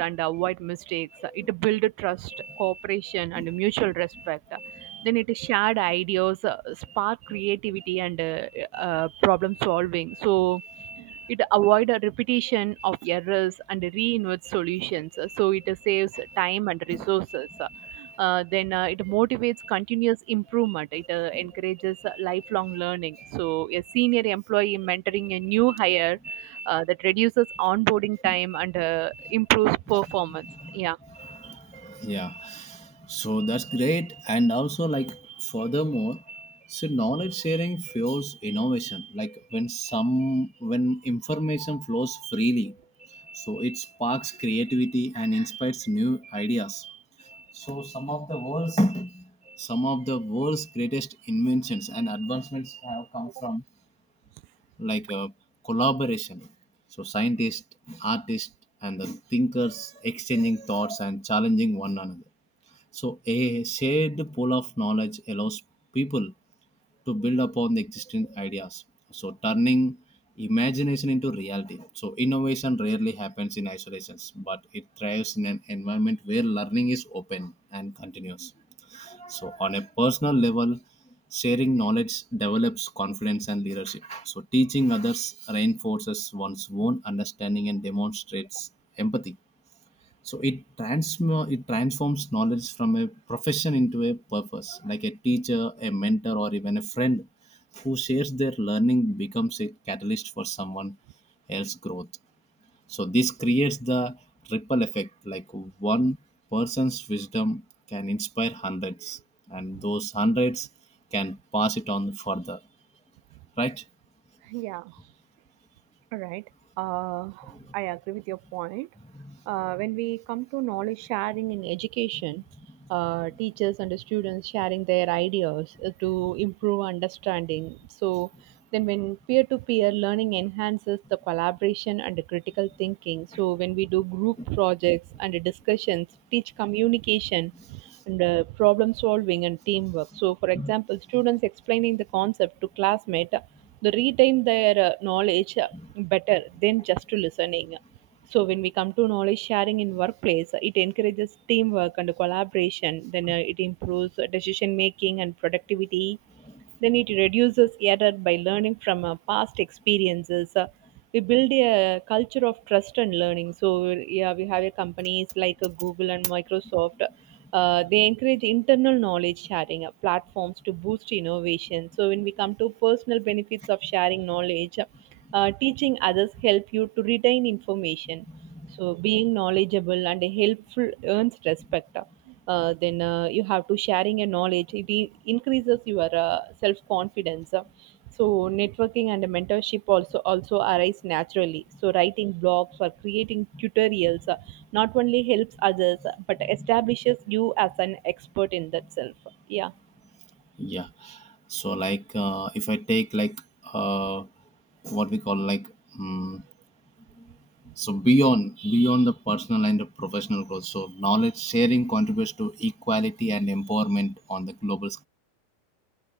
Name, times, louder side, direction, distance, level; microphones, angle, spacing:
voice 1, 0.0-4.6 5.0-10.6 11.0-17.7 18.0-26.2 26.7-30.5 30.7-31.0 114.5-114.9 116.1-116.4 116.8-118.9 119.5-122.4 122.9-128.3 128.7-136.1 136.3-137.8 138.1-143.4 143.8-147.8 148.3-156.2 156.8-160.7 161.1-167.1 167.5-174.9 175.3-178.3 178.8-182.1 182.5-187.6 188.2-199.1 199.5-199.7, right 21 dB, 90° right, 2.5 m, -25 dB
voice 2, 1.1-1.5 2.3-2.8 3.4-3.6 4.1-4.3 4.6-5.1 5.4-5.5 7.2-7.4 8.7-8.8 9.1-9.2 10.1-10.2 10.5-11.3 14.4-14.5 15.1-15.4 16.1-16.4 16.9-18.2 19.6-19.7 20.6-20.7 21.9-22.8 23.1-23.9 25.2-25.3 25.7-25.8 26.2-26.7 27.4-27.6 28.5-28.6 29.0-29.3 30.1-30.8 31.1-53.6 54.8-55.3 55.6-56.5 57.0-57.6 57.9-58.5 58.8-62.2 62.9-65.6 65.9-66.3 67.1-68.8 69.1-70.0 70.4-78.5 78.9-80.8 81.3-88.7 89.0-89.4 90.2-97.3 97.7-100.9 101.5-102.1 102.9-106.2 106.5-107.6 107.9-109.2 109.5-110.7 111.1-112.6 113.6-113.8 117.4-117.7 119.1-119.4 122.6-122.9 133.3-133.4 137.9-138.0 140.5-140.7 145.7-145.8 156.5-156.6 178.3-178.8 196.4-196.7 200.6-203.4 203.6-204.3 204.8-206.5 207.7-215.0, right 1 dB, 5° left, 0.7 m, -27 dB
omnidirectional pair, 4.3 m